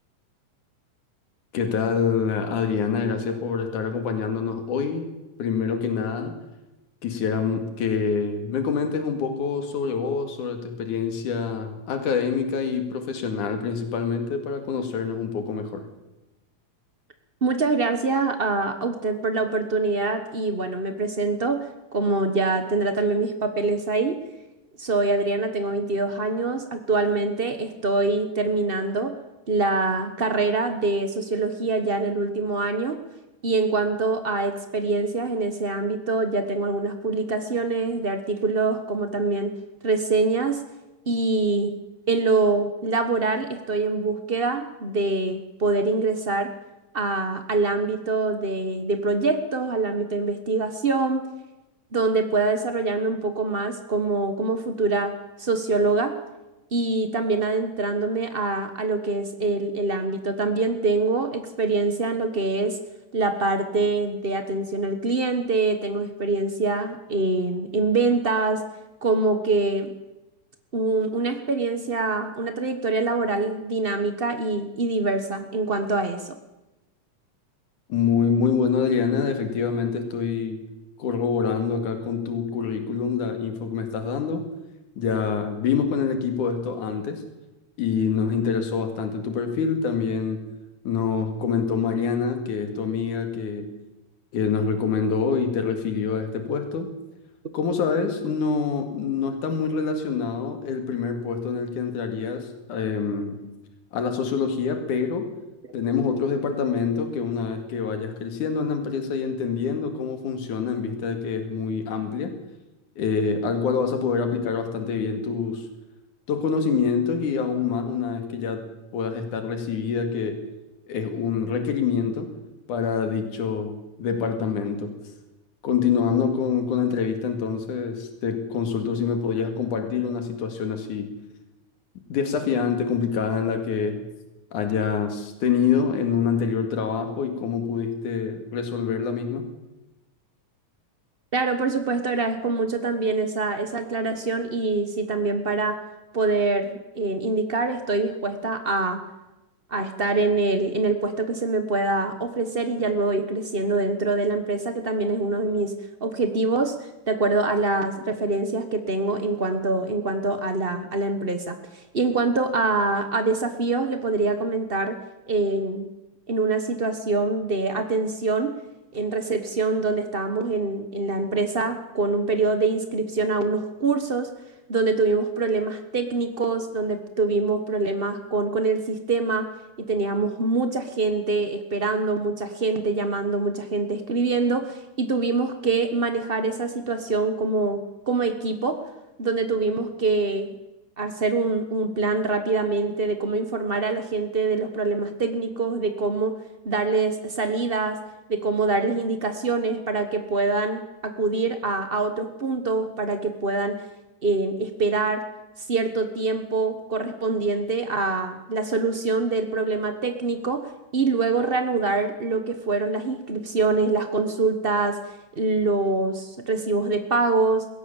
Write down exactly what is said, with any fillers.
¿Qué tal, Adriana? Gracias por estar acompañándonos hoy. Primero que nada, quisiera que me comentes un poco sobre vos, sobre tu experiencia académica y profesional principalmente para conocernos un poco mejor. Muchas gracias a, a usted por la oportunidad y bueno, me presento como ya tendrá también mis papeles ahí. Soy Adriana, tengo veintidós años. Actualmente estoy terminando la carrera de sociología ya en el último año y en cuanto a experiencias en ese ámbito ya tengo algunas publicaciones de artículos como también reseñas y en lo laboral estoy en búsqueda de poder ingresar a- al ámbito de, de proyectos, al ámbito de investigación, donde pueda desarrollarme un poco más como, como futura socióloga y también adentrándome a, a lo que es el, el ámbito. También tengo experiencia en lo que es la parte de atención al cliente, tengo experiencia en, en ventas, como que un- una experiencia, una trayectoria laboral dinámica y, y diversa en cuanto a eso. Muy, muy bueno, Adriana. Efectivamente estoy corroborando acá con tu currículum la info que me estás dando. Ya vimos con el equipo esto antes y nos interesó bastante tu perfil. También nos comentó Mariana, que es tu amiga, que, que nos recomendó y te refirió a este puesto. Como sabes, no, no está muy relacionado el primer puesto en el que entrarías em, a la sociología, pero tenemos otros departamentos que una vez que vayas creciendo en la empresa y entendiendo cómo funciona en vista de que es muy amplia, eh, al cual vas a poder aplicar bastante bien tus, tus conocimientos y aún más una vez que ya puedas estar recibida, que es un requerimiento para dicho departamento. Continuando con, con la entrevista, entonces te consulto si me podrías compartir una situación así desafiante, complicada en la que hayas tenido en un anterior trabajo y cómo pudiste resolver la misma. Claro, por supuesto, agradezco mucho también esa, esa aclaración y sí, también para poder eh, indicar, estoy dispuesta a, a estar en el, en el puesto que se me pueda ofrecer y ya luego ir creciendo dentro de la empresa, que también es uno de mis objetivos, de acuerdo a las referencias que tengo en cuanto, en cuanto a la, a la empresa. Y en cuanto a, a desafíos, le podría comentar en, en una situación de atención en recepción donde estábamos en, en la empresa con un periodo de inscripción a unos cursos donde tuvimos problemas técnicos, donde tuvimos problemas con, con el sistema y teníamos mucha gente esperando, mucha gente llamando, mucha gente escribiendo y tuvimos que manejar esa situación como, como equipo, donde tuvimos que hacer un, un plan rápidamente de cómo informar a la gente de los problemas técnicos, de cómo darles salidas, de cómo darles indicaciones para que puedan acudir a, a otros puntos, para que puedan eh, esperar cierto tiempo correspondiente a la solución del problema técnico y luego reanudar lo que fueron las inscripciones, las consultas, los recibos de pagos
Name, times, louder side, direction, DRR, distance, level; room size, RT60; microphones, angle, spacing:
voice 1, 1.5-5.1 5.4-6.4 7.0-15.9 77.9-80.6 81.0-84.5 85.0-87.2 87.8-90.4 90.9-93.8 94.3-96.9 97.5-103.4 103.9-105.4 105.7-112.4 113.0-115.7 116.3-118.7 118.9-120.4 120.9-122.3 122.7-125.0 125.6-131.2 132.1-134.0 134.5-139.4, left 6 dB, 85° left, 7 dB, 3.7 m, -26 dB
voice 2, 17.4-24.2 24.8-29.1 29.5-33.0 33.4-39.5 39.8-40.6 41.1-41.7 42.1-46.5 46.9-51.2 51.9-56.2 56.7-62.8 63.1-68.6 69.0-69.9 70.7-76.4 141.3-145.8 146.1-149.0 149.7-155.7 156.0-156.8 157.1-165.0 165.3-165.9 166.3-168.5 168.9-174.3 174.7-179.5 179.9-187.8 188.1-188.8 189.2-190.6 191.0-196.4 196.6-198.0 198.3-203.8 204.2-205.2 205.7-215.0 215.3-217.7, right 3 dB, 65° right, 8 dB, 0.5 m, -24 dB
21.0 x 17.5 x 7.2 m, 1.0 s
omnidirectional pair, 3.5 m